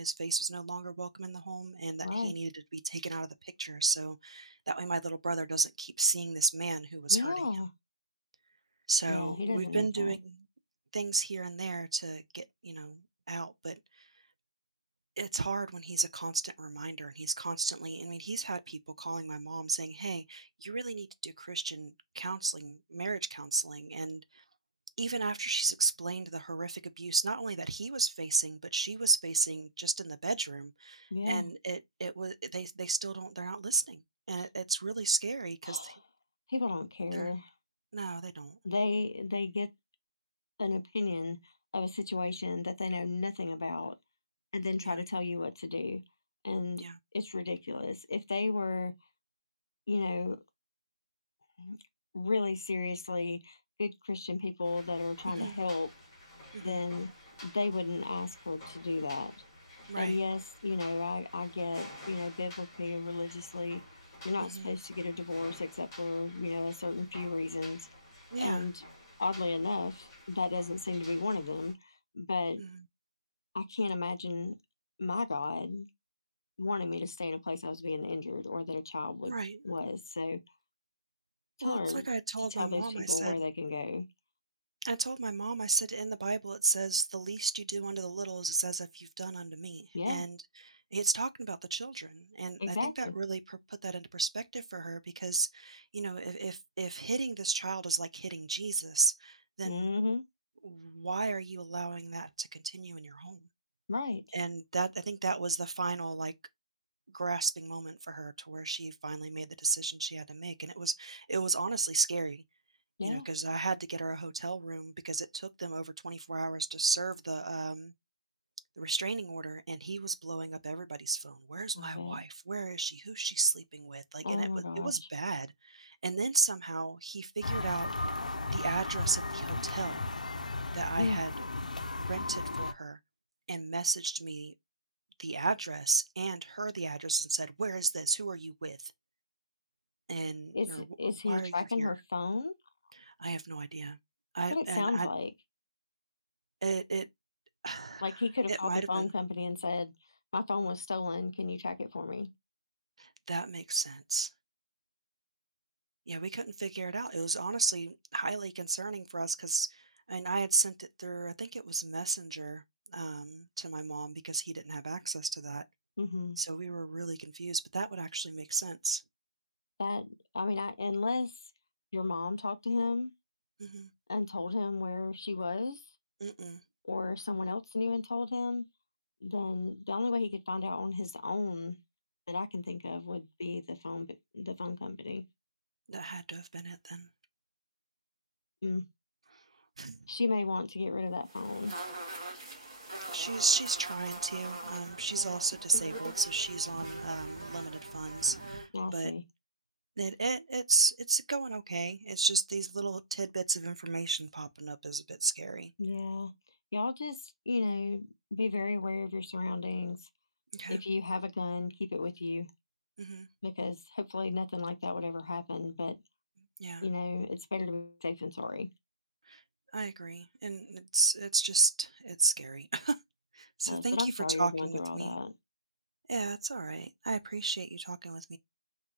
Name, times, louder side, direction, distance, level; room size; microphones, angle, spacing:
voice 1, 0.0-7.7 8.9-10.5 10.9-14.1 15.2-24.4 25.0-34.0 34.3-36.0 37.1-37.3 37.9-38.6 44.8-45.0 46.8-47.0 55.3-55.6 56.5-56.8 59.9-60.2 64.4-64.7 68.3-68.7 72.6-72.8 79.2-79.6 81.6-83.4 84.8-90.4 90.6-99.9 100.6-103.5 104.3-106.3 107.1-112.4 113.0-117.9 118.8-127.9 128.5-130.1 130.7-131.3 132.1-133.0 133.5-134.5 135.2-138.9 140.1-140.9 141.3-141.9 142.9-144.0 144.3-145.1 146.6-147.1 147.6-148.2 148.5-149.1 153.0-154.3 156.1-162.6 162.9-165.6 166.4-169.0 173.6-173.9 176.2-176.6 185.9-187.1 189.3-189.4 189.8-190.0 193.1-199.1 200.0-205.7 210.5-210.8 213.0-213.3 216.6-216.9 219.3-219.4 219.7-223.0 223.3-225.2 226.1-228.4, right 3 dB, 50° right, 0.4 m, -34 dB
voice 2, 7.1-7.7 9.1-10.1 31.1-31.5 35.6-36.0 36.5-37.5 38.6-39.7 40.6-41.4 41.7-43.9 44.5-46.0 46.4-46.8 47.1-48.9 49.9-50.4 51.6-51.8 52.1-55.9 56.6-57.1 57.4-59.3 60.0-63.8 64.2-67.8 68.4-68.8 69.2-71.7 72.1-72.6 73.5-74.5 75.0-75.9 76.6-79.4 79.6-80.4 81.6-82.1 82.6-84.1 89.9-90.2 92.6-93.1 99.6-100.2 103.9-104.2 113.0-113.3 121.8-122.2 124.2-124.9 131.0-131.2 140.5-142.5 144.5-145.3 148.0-149.9 150.3-152.3 166.0-166.4 169.8-170.1 170.3-171.3 171.9-173.1 174.1-175.8 176.8-178.6 179.2-181.8 182.3-184.1 184.3-185.2 188.6-188.8 190.1-191.7 198.7-199.2 205.8-206.3 206.7-207.2 207.5-210.0 210.7-212.5 213.4-216.0 216.8-218.7 223.7-225.3, left 3 dB, 30° left, 0.3 m, -33 dB
Queen Street Mill line shafts and belts running, 54.6-71.7, left 1 dB, 15° left, 1.0 m, -52 dB
sound 1, 127.4-132.7, left 2 dB, 85° left, 0.6 m, -35 dB
sound 2, 191.3-198.7, right 2 dB, 30° right, 0.9 m, -42 dB
3.0 x 2.3 x 3.7 m
hypercardioid pair, 180°, 4 cm